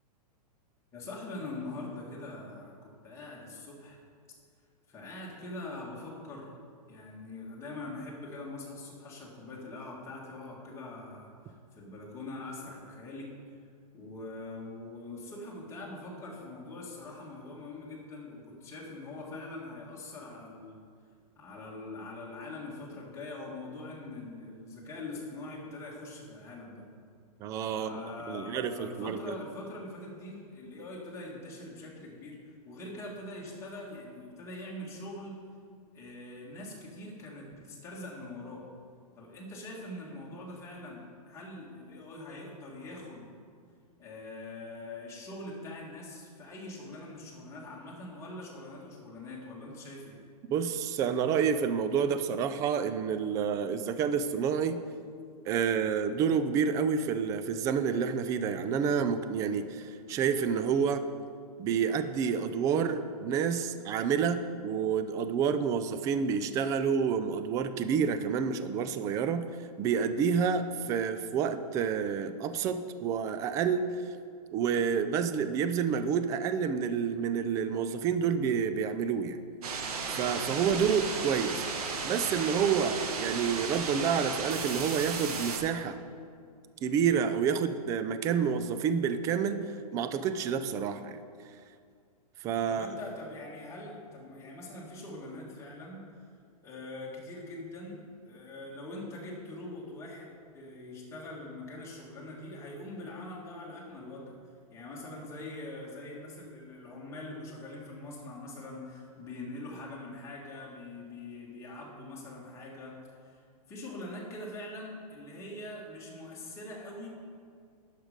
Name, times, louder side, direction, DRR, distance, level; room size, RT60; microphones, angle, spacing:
voice 1, 0.9-2.7 3.0-4.0 4.9-6.5 6.9-13.3 13.9-20.8 21.4-26.8 27.7-32.4 32.6-35.4 35.9-38.6 39.2-43.3 44.0-50.2 92.7-96.0 96.6-98.0 98.3-104.4 104.7-112.9 113.2-117.4, left 2 dB, 15° left, -5 dB, 2.0 m, -43 dB
voice 2, 27.4-28.0 28.3-29.4 50.5-54.8 55.5-61.0 61.6-69.5 69.8-73.9 74.5-79.4 80.1-86.0 86.8-89.6 89.9-91.2 92.4-92.9, right 7 dB, 15° right, 11 dB, 0.3 m, -29 dB
sound 1, 79.6-85.6, right 4 dB, 65° right, 1.4 m, -34 dB
10.0 x 6.6 x 5.1 m, 2.2 s
hypercardioid pair, 150°, 20 cm